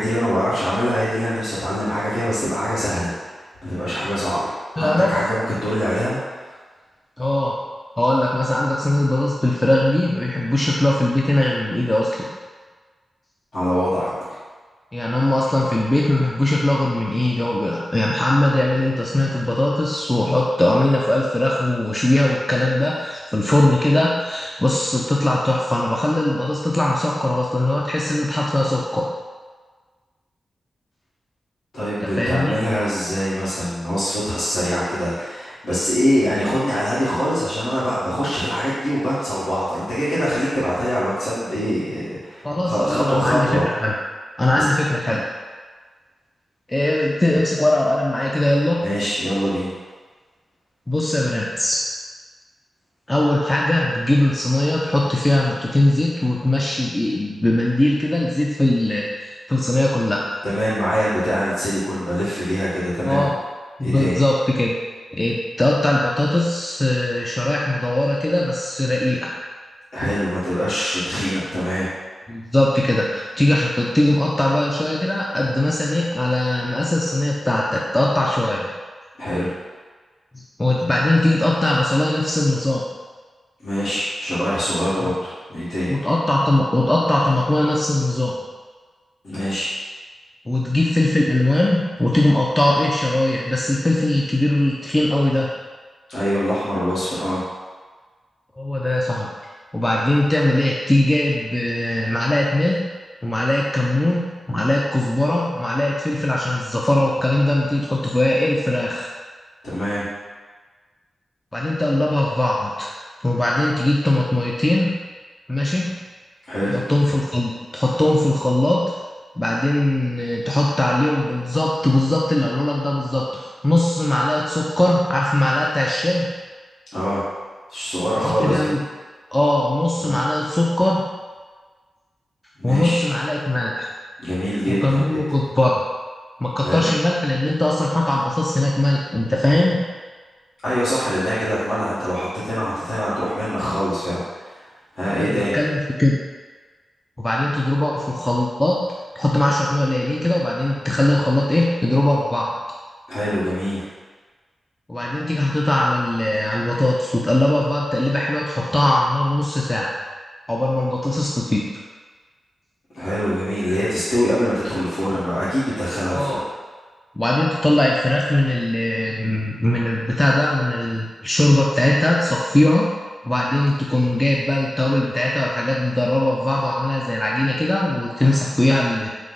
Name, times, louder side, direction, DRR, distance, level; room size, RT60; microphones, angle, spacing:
voice 1, 0.0-6.5 13.5-14.1 31.7-43.6 44.6-44.7 45.0-45.2 48.8-49.7 60.4-63.3 63.8-64.2 69.9-71.9 79.2-79.5 83.6-85.9 89.2-89.7 96.1-97.5 109.6-110.1 116.5-116.8 126.9-127.2 127.7-128.7 130.0-130.2 132.6-133.0 134.2-135.2 136.6-136.9 140.6-144.5 144.9-145.5 153.1-153.8 162.9-166.4, equal, 70° left, -11 dB, 1.3 m, -23 dB
voice 2, 4.8-5.1 7.2-7.5 8.0-12.3 14.9-29.1 32.0-32.6 42.4-43.9 44.4-45.2 46.7-48.9 50.9-51.8 53.1-60.2 63.1-63.3 63.8-64.7 65.1-69.4 72.3-78.7 80.3-82.8 85.0-85.1 85.9-88.4 90.5-95.5 98.6-99.3 99.7-102.9 103.2-109.1 111.5-112.9 113.2-115.0 115.5-116.0 116.7-118.9 119.4-126.3 128.2-128.8 129.3-131.1 132.6-133.9 134.7-135.8 136.4-139.9 145.0-146.1 147.2-148.9 149.1-152.6 154.9-159.9 160.5-161.7 166.1-166.4 167.2-172.9 173.2-179.1, left 1 dB, 25° left, -3 dB, 0.5 m, -20 dB
4.8 x 2.0 x 3.8 m, 1.4 s
supercardioid pair, 40°, 0 cm